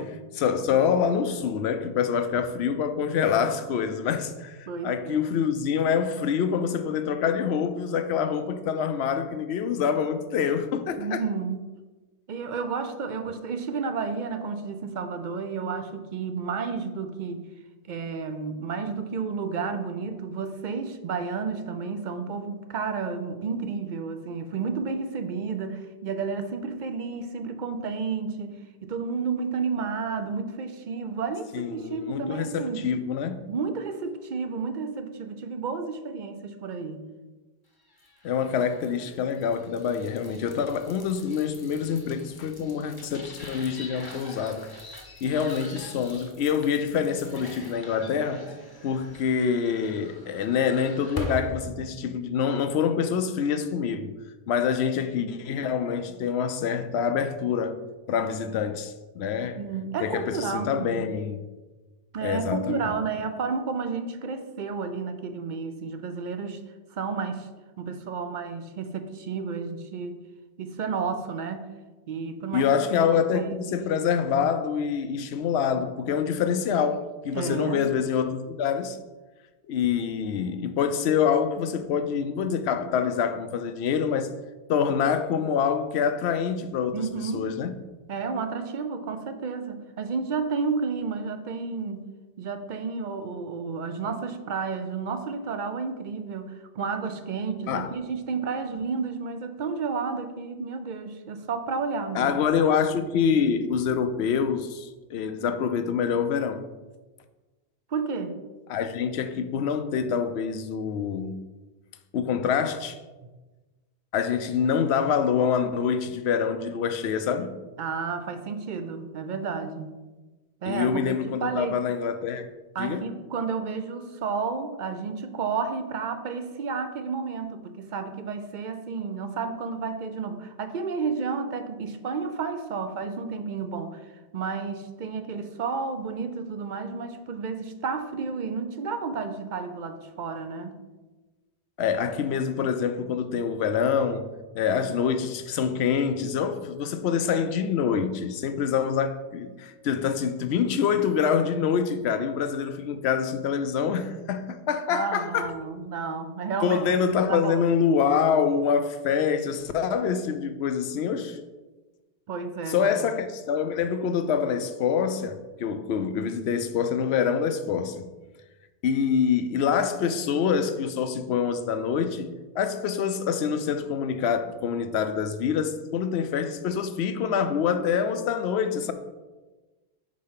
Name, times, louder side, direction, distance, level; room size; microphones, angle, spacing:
voice 1, 0.3-11.2 31.5-33.5 38.2-44.7 45.2-48.4 48.8-54.1 54.5-57.8 58.1-59.6 60.0-61.4 62.2-62.9 72.5-79.0 79.7-84.3 84.7-87.7 97.7-97.9 102.1-106.6 108.7-111.3 112.1-113.0 114.1-117.6 120.6-122.5 122.8-123.0 141.8-144.3 144.5-155.5 156.6-161.4 162.7-168.0 168.8-172.3 172.5-178.9, left 7 dB, 75° left, 0.8 m, -26 dB
voice 2, 4.7-5.3 11.0-11.7 12.3-17.5 17.9-32.8 33.5-37.0 59.6-61.1 62.1-66.6 66.9-67.5 67.8-70.2 70.6-71.7 72.1-72.7 73.3-73.9 77.3-77.9 86.9-87.5 88.1-92.1 92.4-102.4 107.9-108.4 117.8-119.9 120.6-121.8 122.7-134.1 134.3-140.8 154.9-156.8 157.2-157.7 162.3-162.9, right 5 dB, 55° right, 0.7 m, -31 dB
sound 1, 37.9-51.6, left 2 dB, 25° left, 0.8 m, -42 dB
5.0 x 4.2 x 5.7 m
omnidirectional pair, 1.1 m